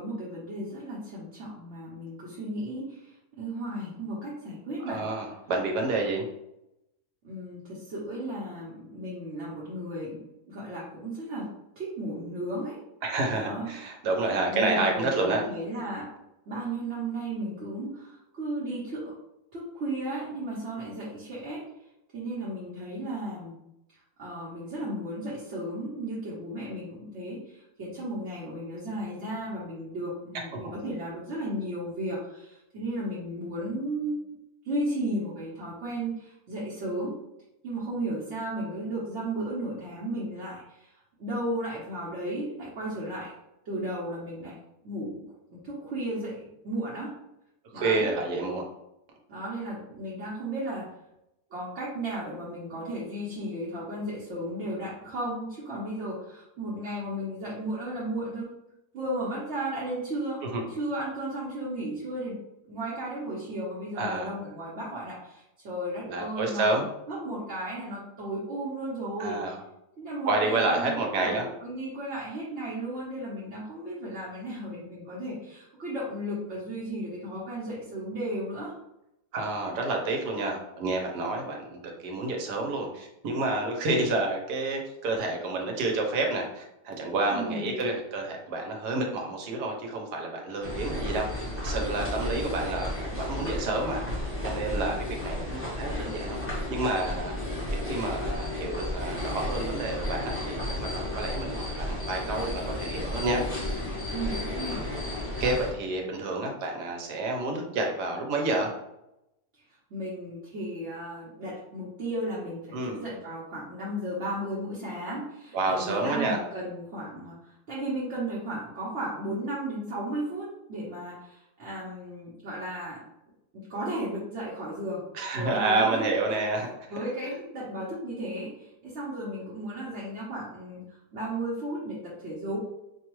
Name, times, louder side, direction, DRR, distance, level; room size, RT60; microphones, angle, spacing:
voice 1, 0.0-5.1 7.2-10.2 10.5-11.5 11.8-12.8 13.3-13.7 14.2-16.1 16.5-19.1 19.5-21.6 22.1-23.5 23.9-34.2 34.6-37.1 37.6-43.3 43.6-44.5 44.8-45.2 45.5-47.1 47.7-48.1 49.3-50.9 51.5-58.5 58.9-60.4 60.7-62.4 62.7-66.8 67.1-69.4 70.0-78.7 87.2-87.7 104.1-104.8 109.9-123.0 123.5-125.0 125.3-126.1 126.6-130.8 131.1-132.6, right 1 dB, 50° right, -7 dB, 1.0 m, -34 dB
voice 2, 4.8-6.3 13.0-15.4 30.5-30.7 47.7-48.6 60.5-60.6 64.0-64.3 66.0-66.9 69.2-69.6 70.2-71.5 79.3-96.4 96.7-103.4 105.4-108.7 112.7-113.0 115.5-116.4 125.1-127.0, right 2 dB, 80° right, 1 dB, 1.3 m, -29 dB
sound 1, 90.6-105.7, left 1 dB, 10° left, 1.0 m, -33 dB
4.5 x 2.3 x 3.0 m, 0.87 s
omnidirectional pair, 1.7 m